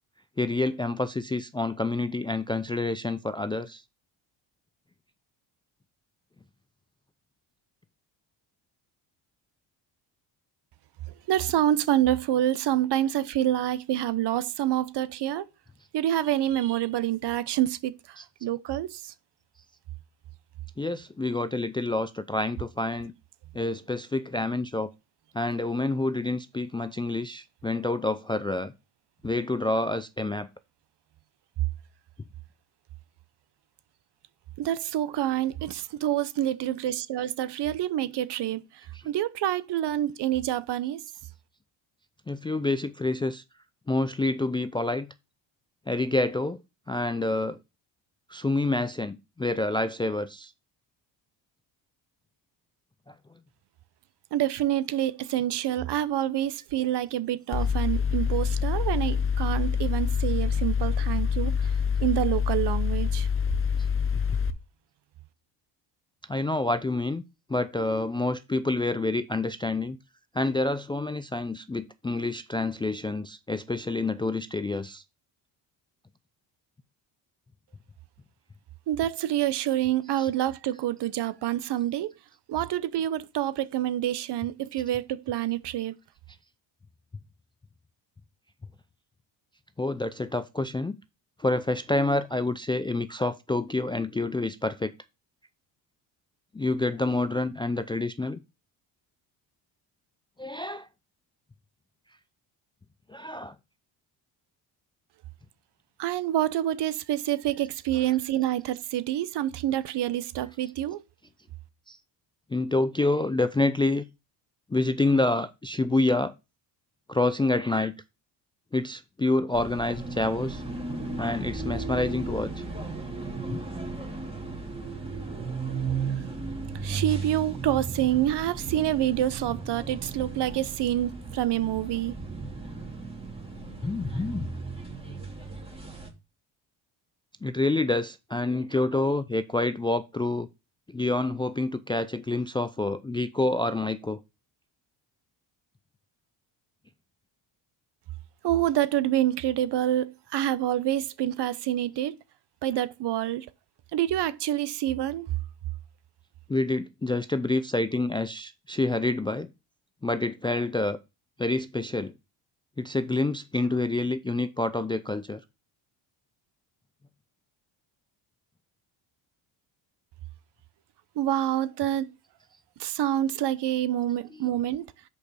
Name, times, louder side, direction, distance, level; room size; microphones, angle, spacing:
voice 1, 0.4-3.8 20.8-23.1 23.5-24.9 25.3-28.7 29.2-30.5 38.9-39.0 42.3-43.4 43.9-45.1 45.9-46.6 46.9-47.6 48.3-50.5 53.1-53.2 66.3-67.2 67.5-70.0 70.3-75.0 80.2-80.3 89.8-91.0 91.4-94.9 96.5-98.4 100.4-100.9 103.1-103.5 108.0-108.1 111.9-112.0 112.5-114.0 114.7-116.3 117.1-118.0 118.7-120.6 121.2-122.5 123.5-123.6 133.8-134.5 137.4-140.5 140.9-144.2 152.7-152.8 156.5-159.5 160.0-161.0 161.4-162.1 162.8-165.4, left 2 dB, 10° left, 0.3 m, -28 dB
voice 2, 11.3-15.5 15.9-19.1 34.6-41.0 54.3-63.3 78.9-82.1 82.5-85.9 106.0-111.0 126.7-132.2 148.4-152.2 152.6-153.5 153.9-155.3 171.2-172.1 172.8-174.8, right 12 dB, 55° right, 0.8 m, -27 dB
Mechanical fan, 57.5-64.5, left 7 dB, 25° left, 0.7 m, -26 dB
sound 1, 119.5-136.1, right 4 dB, 10° right, 2.1 m, -35 dB
6.4 x 5.2 x 4.1 m
supercardioid pair, 80°, 48 cm